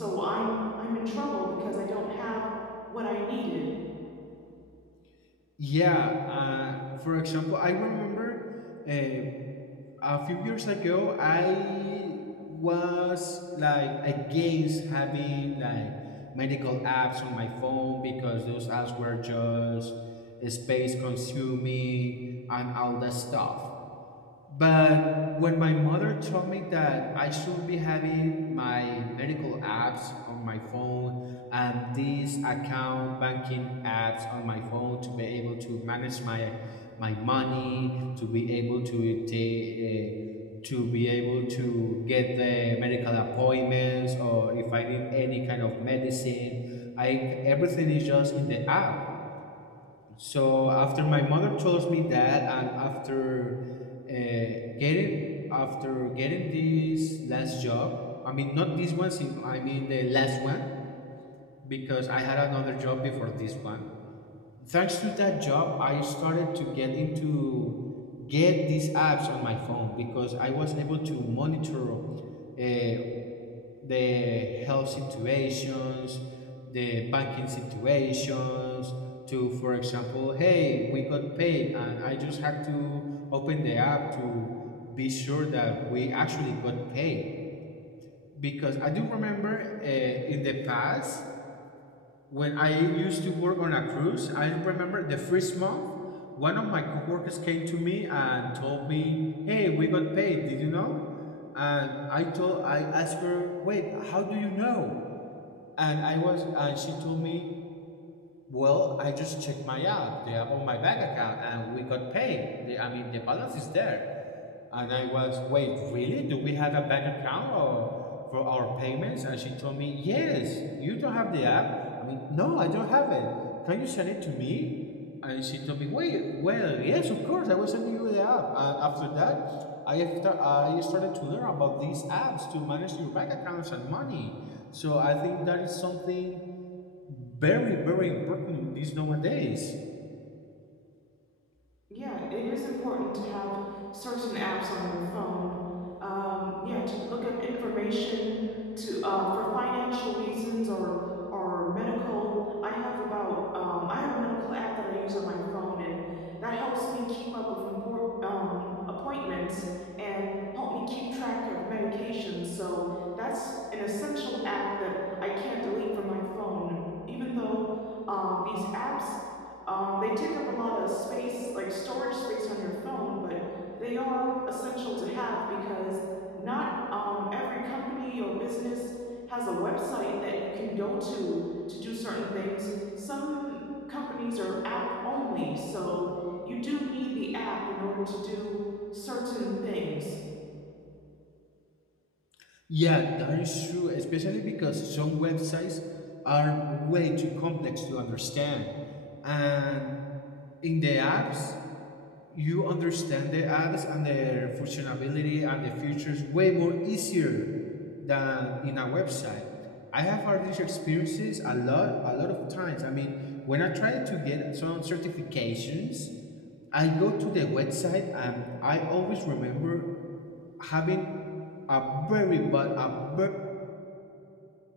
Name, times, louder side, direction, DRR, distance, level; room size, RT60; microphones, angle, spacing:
voice 1, 0.0-2.5 2.9-3.6 141.9-145.6 146.0-148.4 148.8-152.3 152.6-156.0 156.4-159.6 160.0-162.8 163.2-169.2 169.7-173.4 173.8-176.0 176.4-178.9 179.3-181.4 181.7-182.7 183.0-183.6 183.9-186.1 186.4-188.6 188.9-190.2, equal, 10° left, -9 dB, 3.6 m, -32 dB
voice 2, 5.6-8.4 8.8-9.3 10.0-15.9 16.3-19.9 20.4-22.1 22.5-23.6 24.5-31.1 31.5-36.5 37.0-37.9 38.2-40.1 40.6-46.5 47.0-49.0 50.2-53.5 54.1-55.2 55.5-58.0 58.2-60.6 61.6-63.8 64.7-67.7 68.2-72.0 72.6-73.1 73.8-76.2 76.7-78.9 79.3-83.0 83.3-84.5 84.8-87.2 88.3-91.2 92.3-95.9 96.4-99.2 99.5-101.0 101.5-105.0 105.8-107.5 108.5-114.0 114.7-117.9 118.3-121.7 122.0-123.3 123.7-124.7 125.2-129.5 129.9-134.3 134.7-136.4 137.1-139.7 192.7-195.8 196.2-198.7 199.2-199.9 200.6-201.5 202.3-207.5 208.0-209.4 209.9-213.1 213.5-216.1 216.7-219.9 220.6-221.1 221.7-223.3, left 2 dB, 70° left, 8 dB, 1.1 m, -28 dB
13.0 x 12.0 x 6.9 m, 2.8 s
head